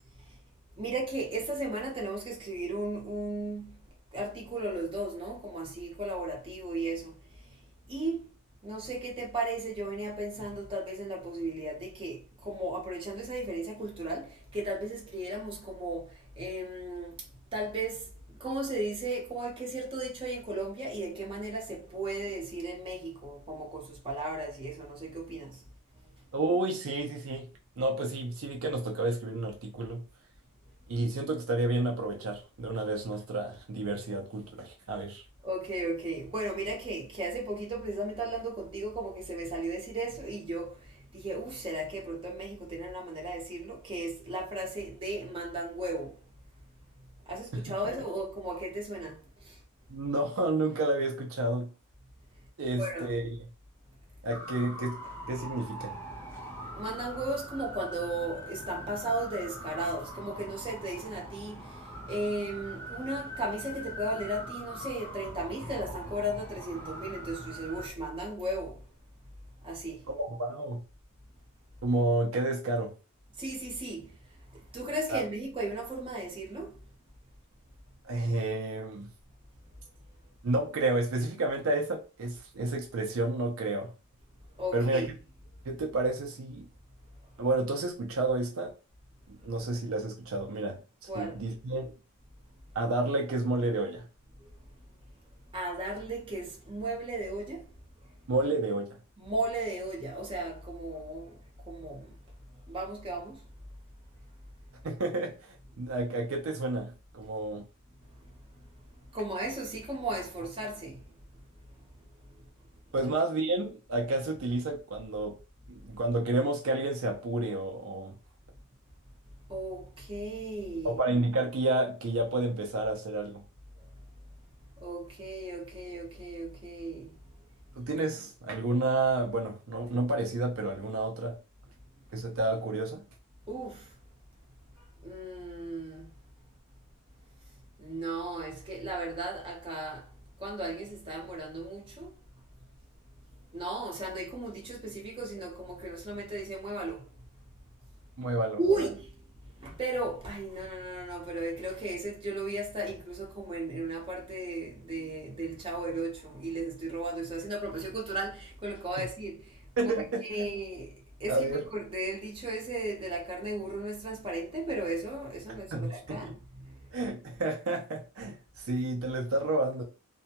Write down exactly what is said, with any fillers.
Mira que esta semana tenemos que escribir un, un artículo los dos, ¿no? Como así colaborativo y eso. Y no sé qué te parece, yo venía pensando tal vez en la posibilidad de que, como aprovechando esa diferencia cultural, que tal vez escribiéramos como, em, tal vez, ¿cómo se dice? Como qué cierto dicho hay en Colombia y de qué manera se puede decir en México, como con sus palabras y eso, no sé qué opinas. Uy, sí, sí, sí. No, pues sí, sí vi que nos tocaba escribir un artículo y siento que estaría bien aprovechar de una vez nuestra diversidad cultural. A ver. Ok, ok. Bueno, mira que, que hace poquito, precisamente hablando contigo, como que se me salió decir eso y yo dije, uff, ¿será que de pronto en México tienen una manera de decirlo? Que es la frase de mandan huevo. ¿Has escuchado eso o como a qué te suena? No, nunca la había escuchado. Bueno, Este, ¿a qué, qué, qué significa? mandan huevos como cuando están pasados de descarados, como que no sé, te dicen a ti eh, una camisa que te puede valer a ti, no sé, treinta mil, te la están cobrando trescientos mil, entonces tú dices, uff, mandan huevo, así. Como, wow. Como, qué descaro. Sí, sí, sí. ¿Tú crees que en Ah, México hay una forma de decirlo? eh, no creo, específicamente a esa, es, esa expresión no creo. Pero Ok. mira, ¿qué, qué te parece si... Bueno, ¿tú has escuchado esta? No sé si la has escuchado. Mira, se ¿Cuál? dice a darle que es mole de olla. A darle que es mueble de olla, Mole de olla. mole de olla, o sea, como, como, vamos que vamos. ¿A, a qué te suena? Como, Como a eso, sí, como a esforzarse. pues Como, más bien, acá se utiliza cuando, cuando queremos que alguien se apure o, o, ok, o para indicar que ya, que ya puede empezar a hacer algo. ok, ok, ok, ok. ¿Tú tienes alguna, bueno, no, no parecida, pero alguna otra que se te haga curiosa? Uf. mm, no, es que la verdad acá cuando alguien se está demorando mucho, no, o sea, no hay como un dicho específico, sino como que no solamente dice muévalo. Muévalo, órale. Uy, pero, ay, no, no, no, no, no, pero creo que ese yo lo vi hasta incluso como en, en una parte de, de- del Chavo del Ocho y les estoy robando, estoy haciendo apropiación cultural con lo que voy a decir, porque es A que me ver. acordé del dicho ese de, de la carne de burro no es transparente, pero eso, eso no es sobre acá. Sí, te lo estás robando.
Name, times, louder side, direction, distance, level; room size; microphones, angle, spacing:
voice 1, 0.8-3.8 4.1-7.2 7.9-8.2 8.6-17.1 17.5-18.1 18.4-25.6 35.4-40.8 41.1-46.2 47.3-49.2 49.5-49.6 52.8-53.1 56.7-61.8 62.0-68.8 69.6-70.0 73.4-74.1 74.7-76.8 84.6-85.1 91.1-91.4 95.5-97.7 99.2-101.4 101.7-102.1 102.7-103.4 109.1-111.0 113.0-113.1 119.5-121.0 124.8-127.1 133.5-133.9 135.0-136.1 137.8-140.1 140.4-142.1 143.5-147.0 148.6-149.1 149.6-159.4 159.8-160.9 161.2-166.3 166.6-166.7, right 2 dB, 25° right, 0.8 m, -35 dB
voice 2, 26.3-27.5 27.8-30.0 30.9-35.2 47.5-47.6 49.9-51.7 52.6-53.2 54.2-55.9 70.1-70.8 71.8-72.9 75.1-75.2 78.0-79.1 80.4-83.9 84.7-85.1 85.6-86.7 87.4-88.7 89.4-91.9 92.7-94.0 98.3-99.0 104.8-107.6 112.9-115.4 115.7-118.2 120.8-123.4 127.8-131.4 132.1-133.0 148.2-148.9 159.0-159.1 159.8-160.3 161.3-161.7 165.7-166.2 166.9-169.8, right 2 dB, 70° right, 0.5 m, -30 dB
sound 1, 54.3-67.9, equal, 10° left, 0.5 m, -43 dB
2.6 x 2.2 x 2.8 m
head